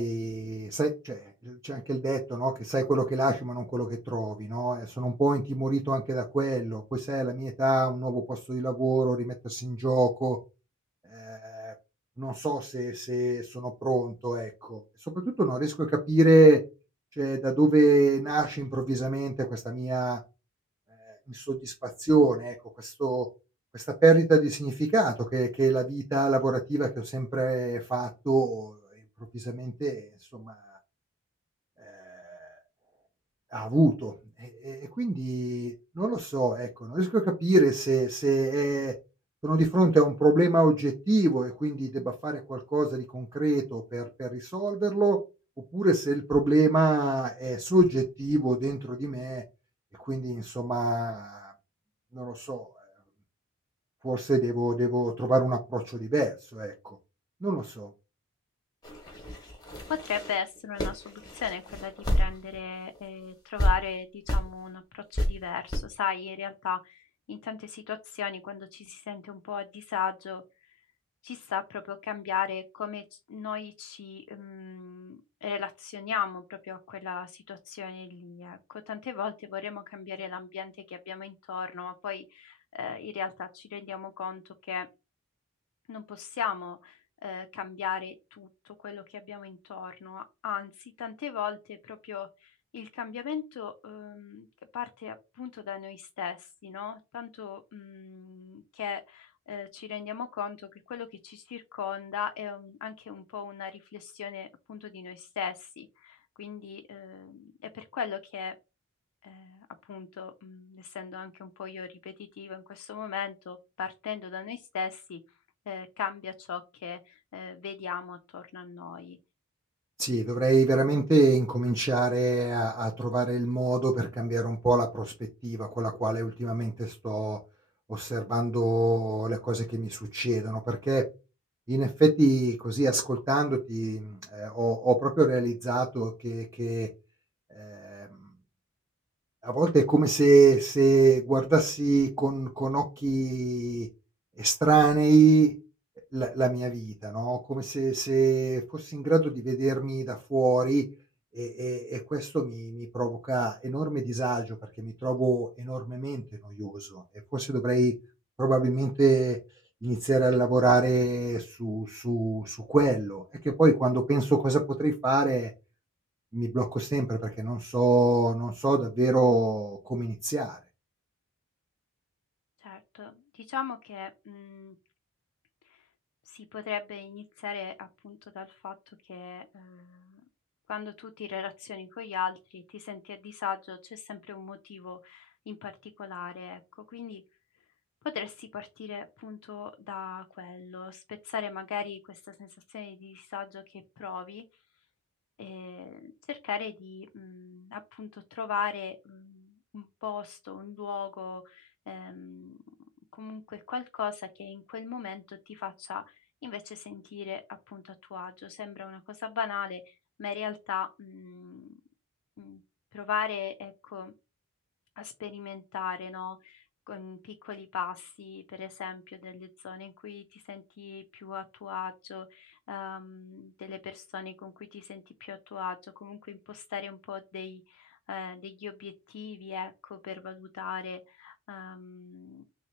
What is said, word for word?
Ehm, sai cioè, c'è anche il detto, no, che sai quello che lasci ma non quello che trovi, no, e sono un po' intimorito anche da quello. Poi sai alla mia età un nuovo posto di lavoro, rimettersi in gioco, ehm, non so se se sono pronto, ecco. E soprattutto non riesco a capire, cioè da dove nasce improvvisamente questa mia, ehm, insoddisfazione, ecco, questo questa perdita di significato che che la vita lavorativa che ho sempre fatto improvvisamente insomma, ehm, ha avuto. E e e quindi non lo so, ecco, non riesco a capire se se è sono di fronte a un problema oggettivo e quindi debba fare qualcosa di concreto per per risolverlo, oppure se il problema è soggettivo dentro di me e quindi insomma, non lo so, ehm, forse devo devo trovare un approccio diverso, ecco. Non lo so. Potrebbe essere una soluzione quella di prendere e trovare, diciamo, un approccio diverso. Sai, in realtà in tante situazioni quando ci si sente un po' a disagio, ci sta proprio cambiare come c- noi ci ehm, relazioniamo proprio a quella situazione lì. Ecco, tante volte vorremmo cambiare l'ambiente che abbiamo intorno, ma poi eh, in realtà ci rendiamo conto che non possiamo, ehm, cambiare tutto quello che abbiamo intorno, anzi tante volte proprio il cambiamento, uhm, che parte appunto da noi stessi, no, tanto, mhmm, che, ehm, ci rendiamo conto che quello che ci circonda è un anche un po' una riflessione appunto di noi stessi. Quindi, ehm, è per quello che, ehm, appunto, mhmm, essendo anche un po' io ripetitiva in questo momento, partendo da noi stessi, ehm, cambia ciò che, ehm, vediamo attorno a noi. Sì, dovrei veramente incominciare a a trovare il modo per cambiare un po' la prospettiva con la quale ultimamente sto osservando le cose che mi succedono, perché in effetti così ascoltandoti, mhmm, ehm, ho ho proprio realizzato che che, ehm a volte è come se se guardassi con con occhi estranei la la mia vita, no, come se se fossi in grado di vedermi da fuori e e e questo mi mi provoca enorme disagio, perché mi trovo enormemente noioso e forse dovrei probabilmente iniziare a lavorare su su su quello. È che poi quando penso cosa potrei fare mi blocco sempre perché non so non so davvero come iniziare. Certo, diciamo che, mhmm, si potrebbe iniziare appunto dal fatto che, ehm, quando tu ti relazioni con gli altri, ti senti a disagio, c'è sempre un motivo in particolare, ecco. Quindi potresti partire appunto da quello, spezzare magari questa sensazione di disagio che provi e cercare di, mhmm, appunto trovare, mhmm, un posto, un luogo, ehm, comunque qualcosa che in quel momento ti faccia invece sentire appunto a tuo agio. Sembra una cosa banale, ma in realtà, mhmm, mhmm, provare ecco a sperimentare, no, con piccoli passi, per esempio delle zone in cui ti senti più a tuo agio, ehm, delle persone con cui ti senti più a tuo agio, comunque impostare un po' dei, ehm, degli obiettivi, ecco, per valutare, ehm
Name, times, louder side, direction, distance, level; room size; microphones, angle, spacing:
voice 1, 0.0-10.4 11.1-11.7 12.2-14.8 15.4-16.6 17.2-20.2 21.1-23.3 23.7-28.7 29.3-30.1 30.3-30.7 31.8-32.5 33.5-34.1 34.4-38.9 39.4-45.2 45.7-49.4 50.0-51.5 52.1-52.7 54.0-56.7 57.4-57.9 120.0-125.1 125.4-127.4 127.9-131.0 131.7-136.9 137.5-138.1 139.4-143.9 144.4-145.5 146.1-150.8 151.3-156.2 156.6-157.0 157.3-157.9 158.4-159.4 159.8-165.5 166.3-170.6, right 2 dB, 15° right, 0.3 m, -26 dB
sound 1, 58.8-62.6 62.9-63.0 63.6-63.7 64.3-64.5 65.1-65.3 65.7-65.8, equal, 15° left, 0.7 m, -28 dB
voice 2, 59.9-70.8 71.2-84.9 85.9-94.5 94.7-108.5 109.2-115.2 115.7-119.2 172.6-174.8 175.6-175.9 176.2-180.2 180.7-187.2 188.0-194.4 195.4-202.6 203.1-211.7 212.4-212.6 212.9-214.1 215.0-232.4, left 7 dB, 85° left, 0.4 m, -38 dB
3.3 x 2.8 x 3.0 m
head